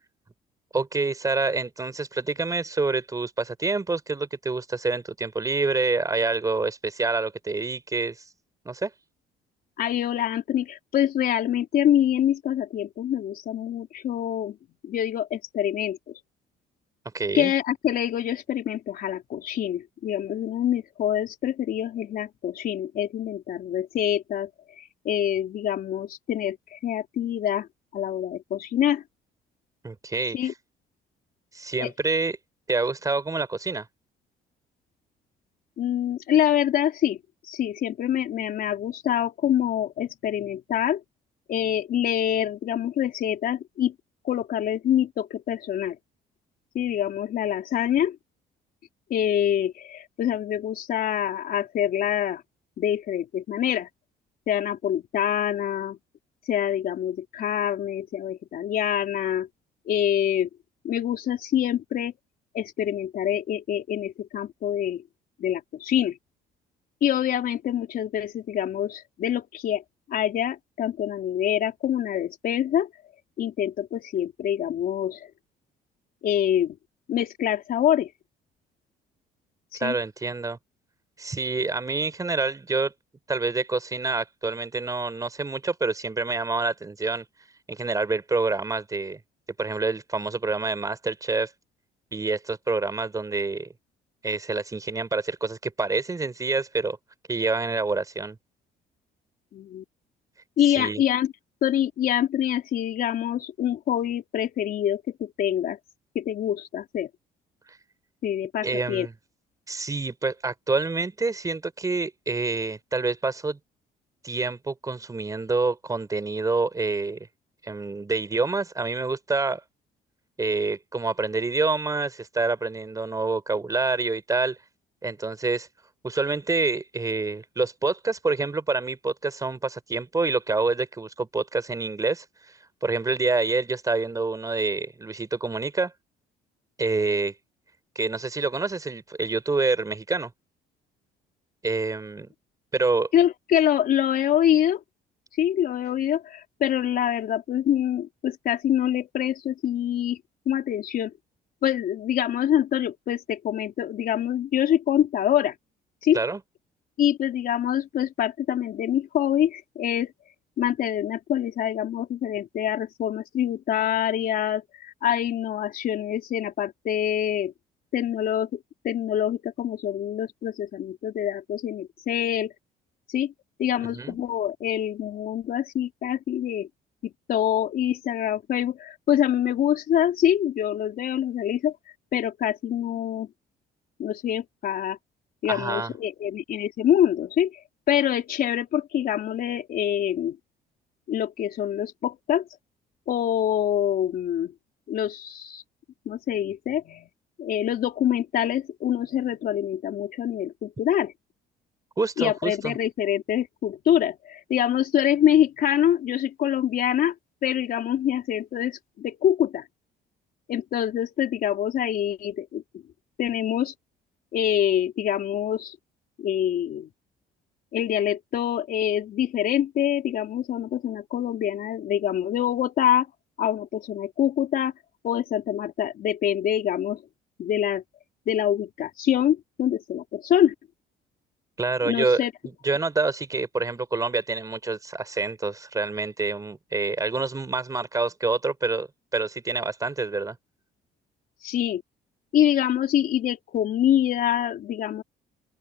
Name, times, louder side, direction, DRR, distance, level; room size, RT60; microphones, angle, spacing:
voice 1, 0.7-8.2 8.6-8.9 17.1-17.5 29.8-30.5 31.5-32.4 32.7-33.8 79.8-80.6 81.2-82.9 83.3-87.2 87.7-89.2 89.6-91.5 92.1-93.7 94.2-97.0 97.3-98.4 100.7-101.0 108.6-109.1 109.7-113.6 114.2-117.2 117.6-119.6 120.4-124.6 125.0-125.7 126.0-132.2 132.8-135.9 136.8-137.3 137.9-140.3 141.6-142.3 142.7-143.1 156.1-156.4 173.9-174.1 185.5-185.9 202.0-202.8 231.6-240.4, right 3 dB, 20° right, 4.8 m, -27 dB
voice 2, 9.8-14.6 14.8-16.0 17.3-24.5 24.8-27.7 27.9-29.0 30.3-30.5 31.8-31.9 35.8-37.2 37.5-41.0 41.5-43.9 44.2-46.0 46.7-48.2 49.1-52.4 52.8-53.9 54.5-56.0 56.5-59.5 59.9-60.5 60.8-62.1 62.5-65.0 65.4-66.2 67.0-69.8 70.1-72.9 73.4-75.3 76.2-76.8 77.1-78.1 79.7-79.9 99.5-99.8 100.6-101.3 101.6-105.8 106.2-107.1 108.2-109.1 143.1-144.8 145.4-150.2 150.5-151.1 151.6-155.5 156.0-156.2 157.0-160.1 160.6-167.5 167.9-168.6 168.8-172.5 173.1-173.3 173.6-176.7 177.3-181.7 182.1-183.3 184.0-185.0 185.4-187.6 187.9-190.4 191.1-192.4 193.1-194.5 194.9-195.6 196.1-197.1 197.4-201.1 202.2-207.1 207.4-209.7 210.5-212.6 213.2-213.7 214.3-215.8 216.2-216.9 217.7-223.1 223.4-224.7 225.0-227.0 227.4-227.8 228.3-230.5 231.8-232.3 241.4-241.8 242.3-245.0, left 10 dB, 60° left, 3.8 m, -25 dB
open air
cardioid pair, 110°, 17 cm